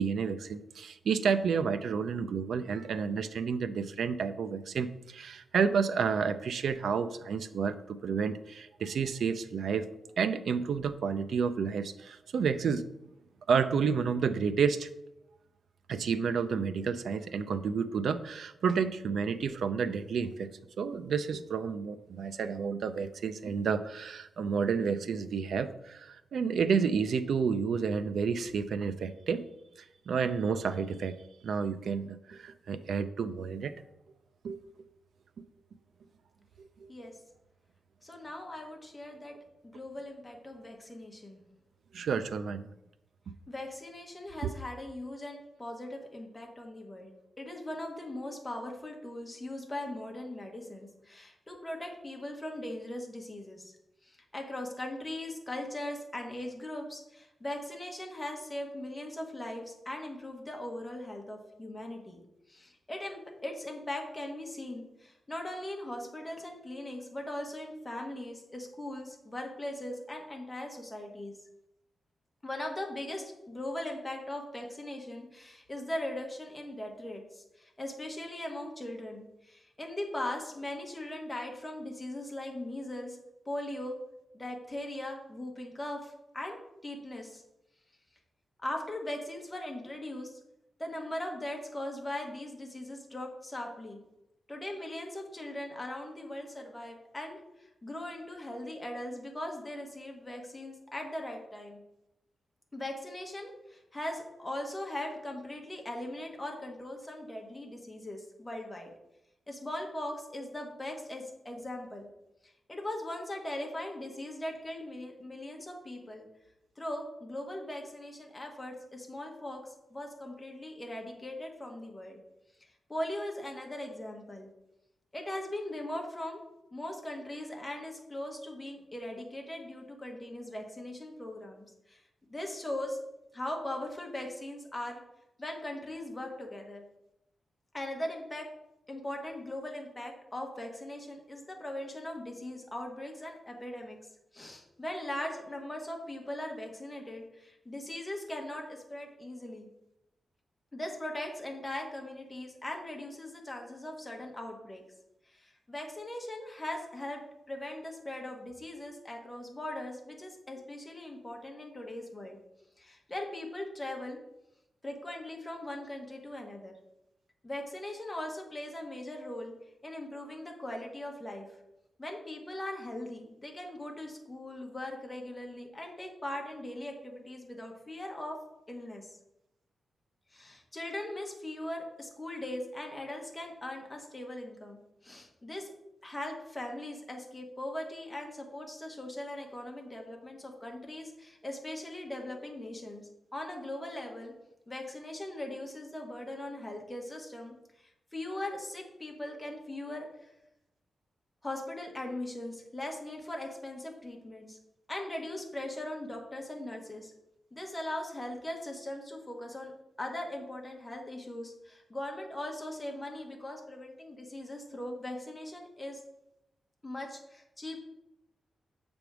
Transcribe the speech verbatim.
D N A vaccine. Each type play a vital role in global health, and understanding the different type of vaccine help us uh, appreciate how science work to prevent disease, saves life, and improve the quality of lives. So vaccines are truly one of the greatest achievement of the medical science and contribute to the protect humanity from the deadly infection. So this is from my side about the vaccines and the uh, modern vaccines we have, and it is easy to use and very safe and effective, no, and no side effect. Now you can uh, add to more in it. Yes. So now I would share that global impact of vaccination. Sure, sure, why not? Vaccination has had a huge and positive impact on the world. It is one of the most powerful tools used by modern medicines to protect people from dangerous diseases. Across countries, cultures, and age groups, vaccination has saved millions of lives and improved the overall health of humanity. It imp- its impact can be seen not only in hospitals and clinics but also in families, schools, workplaces, and entire societies. One of the biggest global impact of vaccination is the reduction in death rates, especially among children. In the past, many children died from diseases like measles, polio, diphtheria, whooping cough, and tetanus. After vaccines were introduced, the number of deaths caused by these diseases dropped sharply. Today, millions of children around the world survive and grow into healthy adults because they received vaccines at the right time. Vaccination has also helped completely eliminate or control some deadly diseases worldwide. Smallpox is the best ex- example. It was once a terrifying disease that killed mil- millions of people. Through global vaccination efforts, smallpox was completely eradicated from the world. Polio is another example. It has been removed from most countries and is close to being eradicated due to continuous vaccination programs. This shows how powerful vaccines are when countries work together. Another impact, important global impact of vaccination is the prevention of disease outbreaks and epidemics. When large numbers of people are vaccinated, diseases cannot spread easily. This protects entire communities and reduces the chances of sudden outbreaks. Vaccination has helped prevent the spread of diseases across borders, which is especially important in today's world, where people travel frequently from one country to another. Vaccination also plays a major role in improving the quality of life. When people are healthy, they can go to school, work regularly, and take part in daily activities without fear of illness. Children miss fewer school days and adults can earn a stable income. This helps families escape poverty and supports the social and economic developments of countries, especially developing nations. On a global level, vaccination reduces the burden on healthcare system. Fewer sick people can fewer hospital admissions, less need for expensive treatments, and reduce pressure on doctors and nurses. This allows healthcare systems to focus on other important health issues. Government also save money because preventing diseases through vaccination is much cheap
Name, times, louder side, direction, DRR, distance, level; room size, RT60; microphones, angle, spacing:
voice 1, 0.0-9.9 10.2-12.8 13.5-14.9 15.9-29.4 30.1-31.2 31.4-33.7 34.4-34.6 36.6-36.7 41.9-42.7, right 6 dB, 70° right, 13 dB, 0.4 m, -30 dB
voice 2, 38.0-39.4 39.6-41.4 43.5-53.7 54.0-62.2 62.5-71.3 72.4-83.2 83.4-84.0 84.3-87.4 88.6-90.4 90.8-94.0 94.5-101.8 102.7-108.9 109.5-112.1 112.4-116.3 116.8-122.2 122.9-124.5 125.1-126.4 126.7-132.0 132.3-133.0 133.3-135.0 135.4-136.8 137.7-138.5 138.9-144.0 144.3-149.7 150.7-154.8 155.3-162.4 162.8-164.2 164.8-166.7 167.4-169.5 169.8-171.5 172.0-178.4 178.7-179.1 180.3-185.7 186.0-194.3 194.7-200.3 201.4-204.6 204.9-207.1 207.5-209.7 210.0-216.0 216.8-217.8, left 1 dB, 15° left, 1 dB, 1.1 m, -40 dB
6.9 x 3.5 x 6.0 m, 0.89 s
wide cardioid pair, 155°, 0 cm